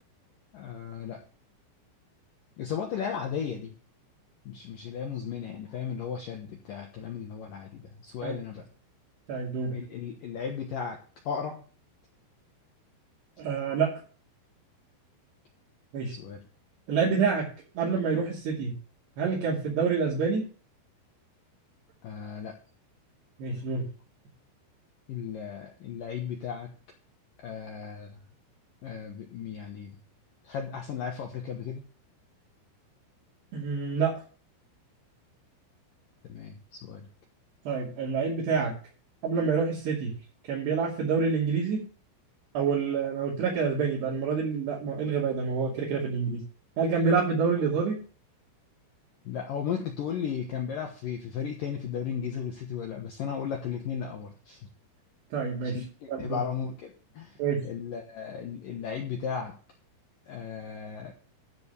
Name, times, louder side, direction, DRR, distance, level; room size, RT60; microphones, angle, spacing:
voice 1, 0.5-1.2 2.6-3.7 4.5-8.6 9.7-11.0 11.3-11.6 16.1-16.4 22.0-22.6 25.1-26.7 27.4-28.2 28.8-30.0 30.4-31.8 36.2-37.1 49.2-54.6 55.6-57.4 57.6-59.5 60.3-61.1, left 7 dB, 80° left, 1 dB, 1.9 m, -35 dB
voice 2, 9.3-9.8 13.4-13.9 15.9-16.1 16.9-17.5 17.7-18.7 19.2-20.4 23.4-23.9 33.5-34.1 37.7-38.7 39.2-40.1 40.5-41.8 42.5-46.4 46.8-48.0 55.3-55.8 56.1-56.4 57.4-57.6, right 5 dB, 60° right, -6 dB, 4.4 m, -27 dB
13.0 x 4.8 x 6.9 m, 0.39 s
omnidirectional pair, 5.9 m